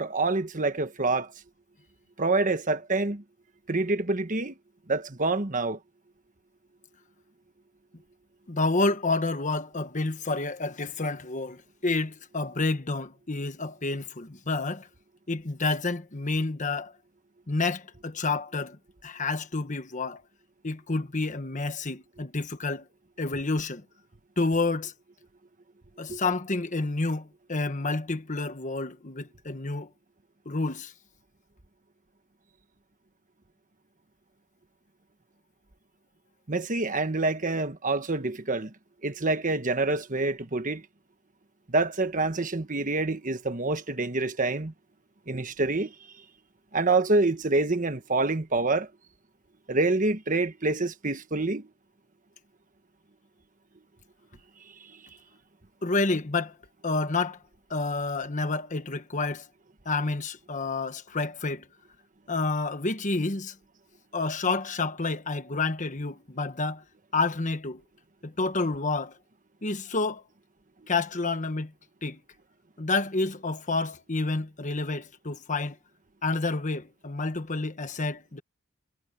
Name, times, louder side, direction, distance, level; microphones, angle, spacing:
voice 1, 0.0-1.3 2.2-3.2 3.7-4.5 4.9-5.8 26.1-26.2 36.5-38.7 39.0-40.8 41.7-44.7 45.3-45.9 46.7-48.9 49.7-51.7, right 2 dB, 40° right, 1.3 m, -26 dB
voice 2, 8.5-14.9 15.3-16.9 17.5-20.2 20.6-22.9 23.2-23.8 24.4-24.9 26.0-29.9 30.4-30.9 55.8-56.6 56.8-57.4 57.7-59.5 59.8-61.7 62.3-63.6 64.1-66.8 67.1-67.8 68.2-69.1 69.6-70.2 70.9-71.7 72.0-72.2 72.8-75.8 76.2-78.4, left 3 dB, 35° left, 1.3 m, -29 dB
head